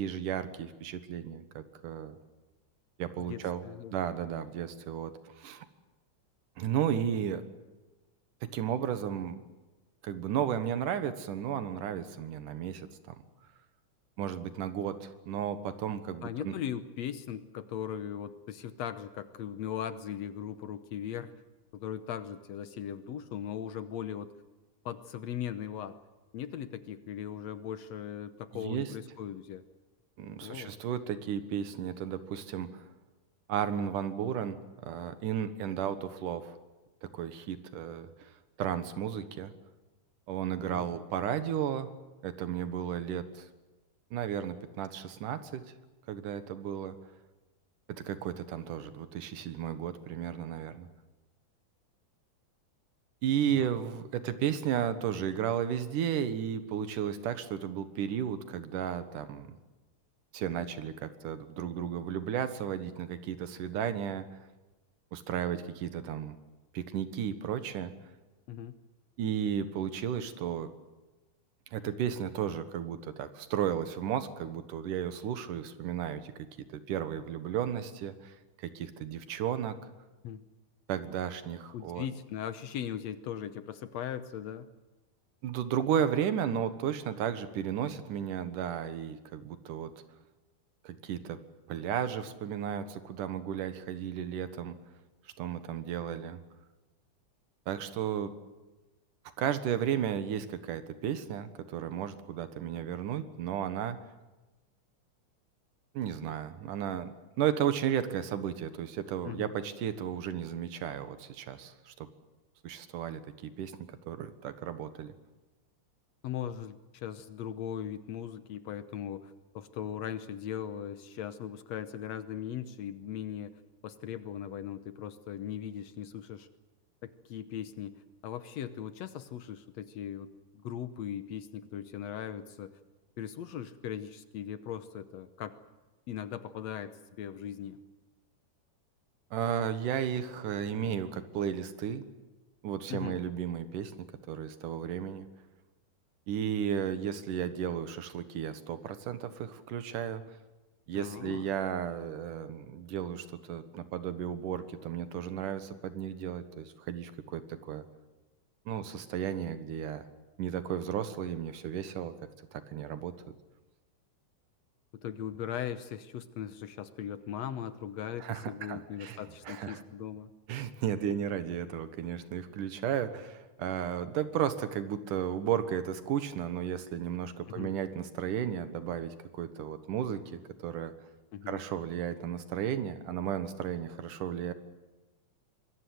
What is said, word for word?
Такие же яркие впечатления, как, э, я В получал детстве, да? да-да-да, в детстве, вот. Ну и таким образом, как бы новое мне нравится, но оно нравится мне на месяц там, может быть, на год, но потом как А будто нету н ли у песен, которые вот точно так же, как и у Меладзе или группы "Руки Вверх", которые также те засели в душу, но уже более вот под современный лад? Нету ли таких или уже больше такого не Есть. происходит у тя? М, Вот. существуют такие песни. Это, допустим, Армин ван Бурен, э, "In and Out of Love". Такой хит, э, транс-музыки. Он играл по радио. Это мне было лет, наверно, пятнадцать шестнадцать, когда это было. Это какой-то там тоже две тысячи седьмой год примерно, наверно. И в эта песня тоже играла везде, и получилось так, что это был период, когда там все начали как-то в друг друга влюбляться, водить на какие-то свидания, устраивать какие-то там пикники и прочее. Мгм. И получилось, что эта песня тоже как будто так встроилась в мозг, как будто вот я её слушаю и вспоминаю эти какие-то первые влюблённости, каких-то девчонок М. тогдашних, вот. Удивительно, а ощущения у тя тоже эти просыпаются, да? Д другое время, но точно так же переносит меня, да, и как будто вот какие-то пляжи вспоминаются, куда мы гулять ходили летом, что мы там делали. Так что в каждое время есть какая-то песня, которая может куда-то меня вернуть, но она не знаю, она но это очень редкое событие. То есть этого я Мгм. почти этого уже не замечаю вот сейчас, чтоб существовали такие песни, которые так работали. А может, щас другой вид музыки, и поэтому то, что раньше делалось, щас выпускается гораздо меньше и менее востребовано, поэтому ты просто не видишь, не слышишь такие песни. А вообще, ты вот часто слушаешь вот эти вот группы и песни, которые те нравятся? Переслушиваешь их периодически или просто это как иногда попадается тебе в жизни? А, я их, э, имею как плейлисты. Вот все мои Мгм. любимые песни, которые с того времени. И, э, если я делаю шашлыки, я сто процентов их включаю. Если А. я, э, делаю что-то наподобие уборки, то мне тоже нравится под них делать, то есть входить в какое-то такое, ну, состояние, где я не такой взрослый, и мне всё весело. Как-то так они работают. В итоге убираешься с чувством, что щас придёт мама, отругает, если будет недостаточно чисто дома. Нет, я не ради этого, конечно, их включаю. А, да просто как будто уборка- это скучно, но если немножко Мгм. поменять настроение, добавить какой-то вот музыки, которая Мгм. хорошо влияет на настроение, а на моё настроение хорошо влия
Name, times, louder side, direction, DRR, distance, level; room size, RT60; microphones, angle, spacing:
voice 1, 0.0-2.2 3.0-3.6 3.9-5.7 6.6-7.4 8.4-9.4 10.0-13.1 14.2-16.6 28.5-28.9 30.2-32.9 33.5-36.6 37.0-38.3 38.6-39.5 40.3-41.9 42.2-43.5 44.1-45.6 46.1-47.0 47.9-50.9 53.2-59.6 60.3-64.3 65.1-66.4 66.7-67.9 69.2-70.7 71.7-76.3 76.7-79.8 80.9-82.1 85.4-89.9 90.8-91.4 91.7-94.8 95.4-96.4 97.7-98.3 99.4-104.0 105.9-112.1 112.6-115.1 139.3-142.0 142.6-144.0 144.3-145.3 146.3-150.4 150.9-157.8 158.7-160.1 160.4-162.1 162.5-163.1 168.2-169.2 169.4-169.8 170.5-180.9 181.5-184.5, right 9 dB, 85° right, 11 dB, 2.9 m, -34 dB
voice 2, 3.2-3.9 16.2-21.3 21.7-24.3 24.9-26.0 26.3-29.6 30.4-30.8 35.9-36.0 40.6-41.0 53.5-53.7 68.5-68.7 80.2-80.4 81.7-84.7 109.2-109.5 116.2-126.5 127.0-132.8 133.2-135.6 136.1-137.8 142.9-143.2 150.9-151.5 164.9-170.3 177.5-177.7 181.3-181.6, left 9 dB, 70° left, 12 dB, 1.9 m, -39 dB
25.5 x 21.5 x 7.9 m, 1.1 s
omnidirectional pair, 3.6 m